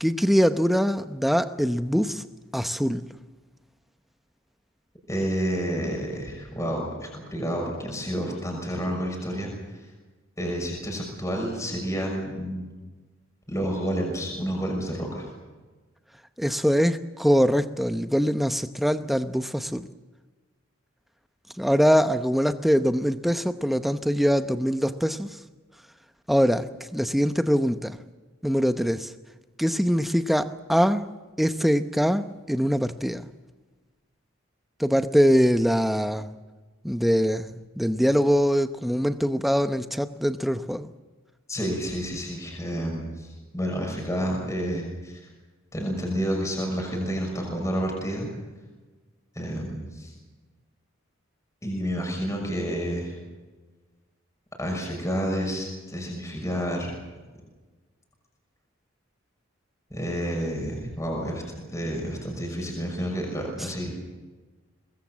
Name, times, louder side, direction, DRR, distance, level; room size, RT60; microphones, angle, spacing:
voice 1, 0.0-2.2 2.5-3.0 16.4-19.9 21.6-25.4 26.3-28.0 28.4-29.1 29.6-31.0 31.4-33.3 34.8-36.3 36.8-40.9, equal, ahead, 9 dB, 0.8 m, -23 dB
voice 2, 5.1-9.9 10.4-12.6 13.5-15.3 41.5-45.3 45.7-48.3 49.3-50.1 51.6-53.2 54.6-56.9 59.9-63.9, equal, 15° left, 1 dB, 6.0 m, -30 dB
24.0 x 21.0 x 7.5 m, 1.3 s
head